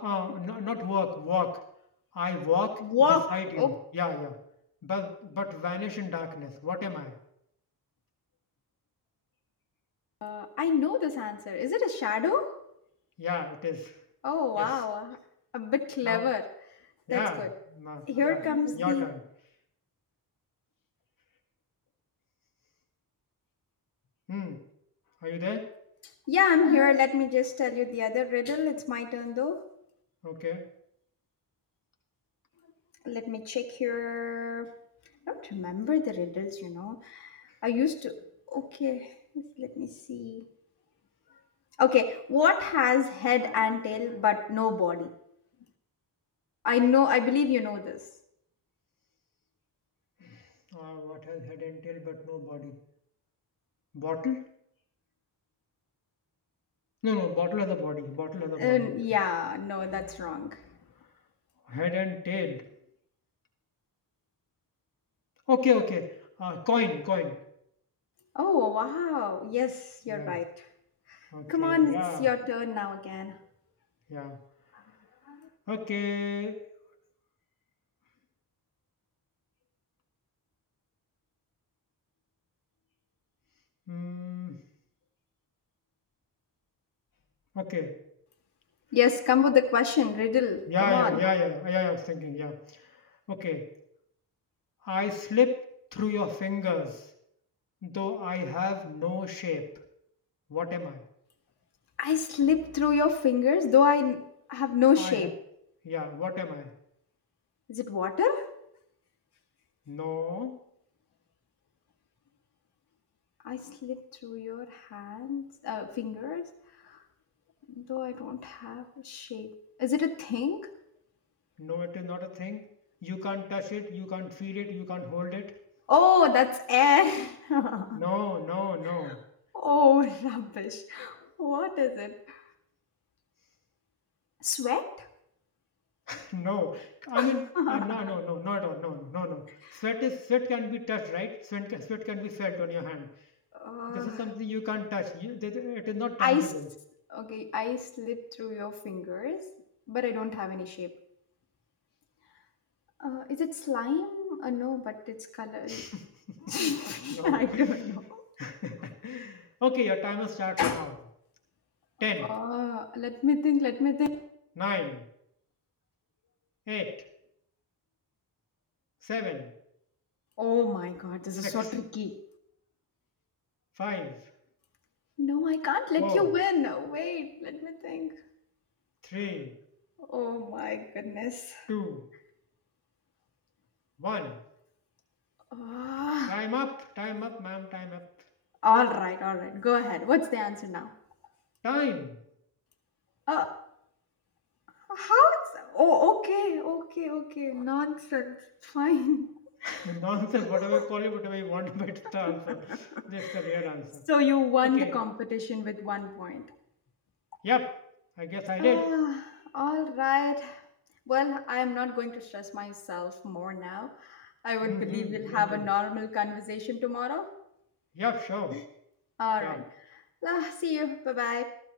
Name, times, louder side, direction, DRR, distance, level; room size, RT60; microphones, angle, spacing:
voice 1, 0.0-1.6 2.1-2.8 3.3-4.3 4.8-7.1 13.2-13.9 14.6-14.8 16.0-16.3 17.1-18.4 18.7-19.2 24.3-24.6 25.2-25.7 30.2-30.6 50.2-50.4 50.7-52.8 53.9-54.5 57.0-59.0 61.7-62.6 65.5-67.4 70.1-70.4 71.3-72.3 74.1-74.4 75.7-76.6 83.9-84.6 87.6-87.9 90.7-92.8 93.3-93.7 94.8-95.6 95.9-97.1 97.8-99.7 100.5-101.0 105.0-105.3 105.8-106.7 109.9-110.5 121.6-122.6 123.0-125.4 127.9-129.2 136.1-137.4 137.7-139.5 139.7-143.1 143.9-146.7 155.7-156.1 157.1-157.8 158.4-160.9 162.0-162.3 164.6-165.0 166.7-166.9 169.0-169.5 171.4-171.7 173.8-174.1 176.0-176.3 179.0-179.5 181.7-182.0 184.0-184.3 186.3-188.0 191.6-192.1 199.6-204.0 204.6-204.9 207.4-207.7 208.2-208.9 214.6-215.6 218.0-218.6 219.4-219.6, left 6 dB, 55° left, 2 dB, 1.7 m, -31 dB
voice 2, 2.8-3.7 10.2-12.5 14.2-15.2 15.5-16.4 17.1-17.5 18.1-19.1 26.3-29.6 33.0-34.7 35.3-38.1 38.5-40.4 41.8-45.1 46.6-48.0 58.6-60.6 68.4-70.7 71.1-71.2 71.5-73.4 75.3-75.4 88.9-91.2 102.0-105.3 107.7-108.5 113.4-116.5 116.9-117.0 117.8-119.5 119.8-120.7 125.9-128.0 128.8-129.1 129.5-132.4 134.4-135.1 137.1-137.3 137.6-138.2 139.7-139.8 143.6-144.3 146.2-146.5 147.1-149.4 149.9-150.9 153.0-155.8 156.4-158.2 160.6-160.8 162.3-164.1 170.4-172.1 175.2-178.1 180.1-181.7 185.5-186.4 188.6-190.9 193.3-193.5 194.9-199.3 199.6-200.0 200.3-200.8 202.3-202.4 202.7-202.8 203.2-203.6 204.1-206.5 208.6-210.6 211.1-217.3 218.5-218.6 219.2-219.6 220.2-221.4, left 8 dB, 85° left, 0 dB, 1.8 m, -27 dB
15.0 x 14.0 x 3.1 m, 0.73 s
wide cardioid pair, 125°, 39 cm